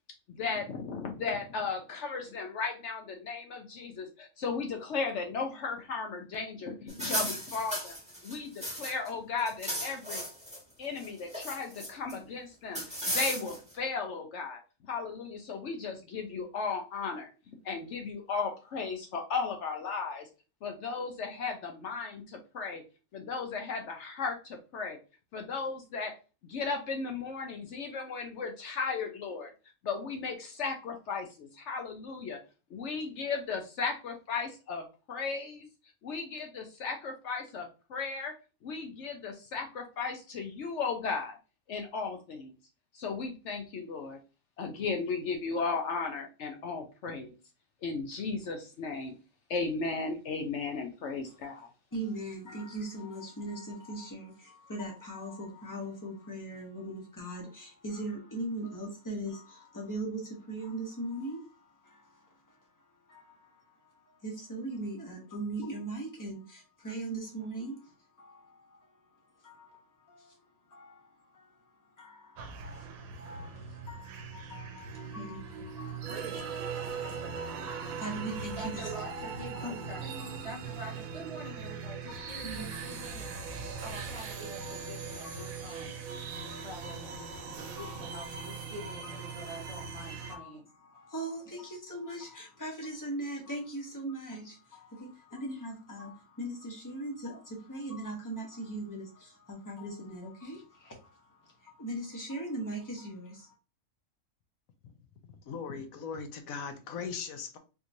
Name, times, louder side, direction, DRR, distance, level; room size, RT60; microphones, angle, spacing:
voice 1, 0.3-8.0 8.2-10.2 10.8-14.6 14.9-17.3 17.6-20.3 20.6-22.8 23.1-25.0 25.3-26.1 26.4-29.5 29.8-32.4 32.7-35.7 36.0-38.3 38.6-41.4 41.7-42.5 42.9-44.2 44.6-47.3 47.8-49.1 49.5-51.7, left 4 dB, 65° left, 3 dB, 0.9 m, -35 dB
sound 1, 6.9-9.1 9.4-10.6 11.0-12.1 12.7-13.7, equal, 5° right, 1.4 m, -35 dB
voice 2, 51.9-70.4 70.7-71.6 71.8-77.2 77.7-79.0 79.6-79.8 80.2-80.3 82.1-84.1 84.6-85.5 86.5-86.7 87.1-88.1 89.0-103.5, right 1 dB, 15° left, -1 dB, 0.9 m, -41 dB
sound 2, 72.4-90.4, right 5 dB, 85° right, 1.1 m, -40 dB
voice 3, 78.6-80.1 80.4-83.4 83.8-86.0 86.4-87.4 87.8-90.6, right 1 dB, 25° right, -2 dB, 0.9 m, -45 dB
voice 4, 105.5-107.6, left 6 dB, 85° left, 8 dB, 1.1 m, -39 dB
3.6 x 3.0 x 2.6 m, 0.32 s
omnidirectional pair, 1.4 m